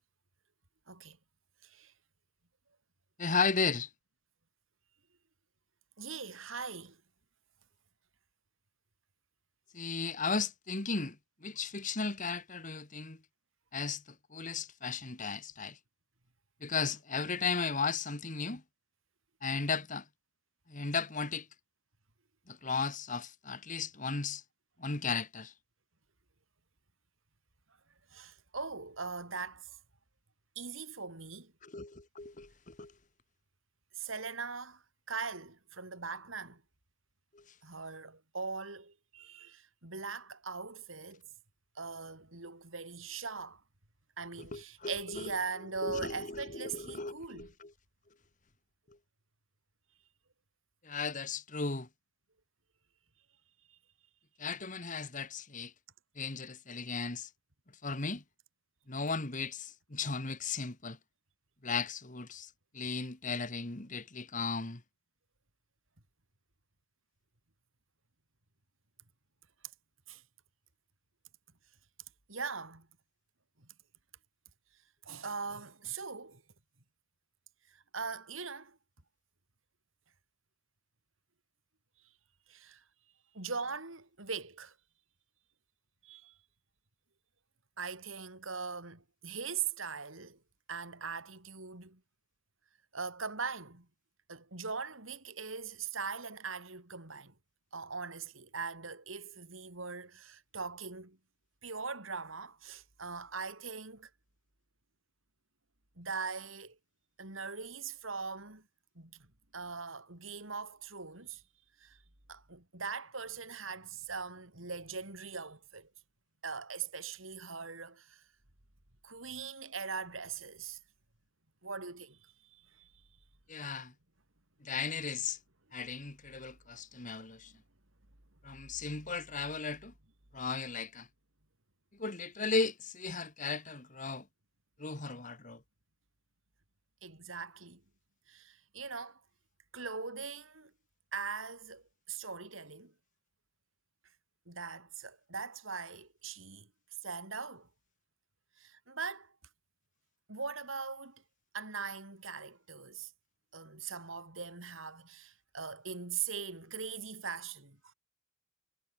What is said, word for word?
Okay. Hey, hi there. Yay, hi. See, I was thinking, which fictional character do you think has the coolest fashion ta- style? Because every time I watch something new, I end up the I end up wanting the clothes of at least once one character. Oh, uh, that's easy for me. Selena Kyle from the Batman. Her all black outfits uh, look very sharp. I mean, edgy and uh, effortlessly cool. Yeah, that's true. Catwoman has that sleek, dangerous elegance. But for me, no one beats John Wick's simple black suits, clean tailoring, deadly calm. Yeah. Um, so, uh, you know, John Wick, I think um, his style and attitude uh, combined. Uh, John Wick is style and attitude combined, uh, honestly. And uh, if we were talking pure drama, uh, I think Daenerys from uh, Game of Thrones, that person had some legendary outfits, uh, especially her Queen era dresses. What do you think? Yeah, Daenerys had incredible costume evolution. From simple traveler to royal icon. You could literally see her character grow through her wardrobe. Exactly. You know, clothing as storytelling, that's that's why she stand out. But what about a nine characters? Um, some of them have uh, insane, crazy fashion.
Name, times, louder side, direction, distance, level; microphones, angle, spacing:
voice 1, 1.6-1.9 6.0-7.0 28.1-29.8 30.6-31.5 34.0-36.6 37.6-41.2 41.8-43.6 44.2-47.5 53.7-53.8 70.1-70.2 72.3-72.9 73.6-73.7 75.0-76.4 77.7-78.8 82.5-82.8 83.3-84.7 86.0-86.4 87.8-90.4 90.7-92.0 92.9-93.9 94.3-97.3 97.7-101.2 101.6-104.1 106.0-106.8 107.2-108.6 109.0-109.3 109.5-111.4 111.8-112.0 112.3-115.9 116.4-118.2 119.0-120.8 121.6-122.9 123.6-123.8 127.5-127.6 137.0-137.8 138.3-139.2 139.7-140.7 141.1-142.9 144.5-146.7 147.0-147.7 148.6-149.3 150.3-151.2 151.5-153.1 153.5-157.9, right 5 dB, 85° right, 4.1 m, -41 dB
voice 2, 3.2-3.9 9.7-11.2 11.4-13.2 13.7-15.8 16.6-18.6 19.4-20.1 20.7-21.5 22.5-24.4 24.8-25.5 31.6-32.9 37.3-37.4 44.5-45.2 45.8-47.7 50.8-51.9 54.4-55.7 56.2-57.3 57.8-58.2 58.9-61.0 61.6-62.5 62.7-64.8 123.5-123.9 124.6-125.4 125.7-127.5 128.4-129.9 130.3-131.1 132.0-134.2 134.8-135.6, left 4 dB, 40° left, 1.9 m, -35 dB
head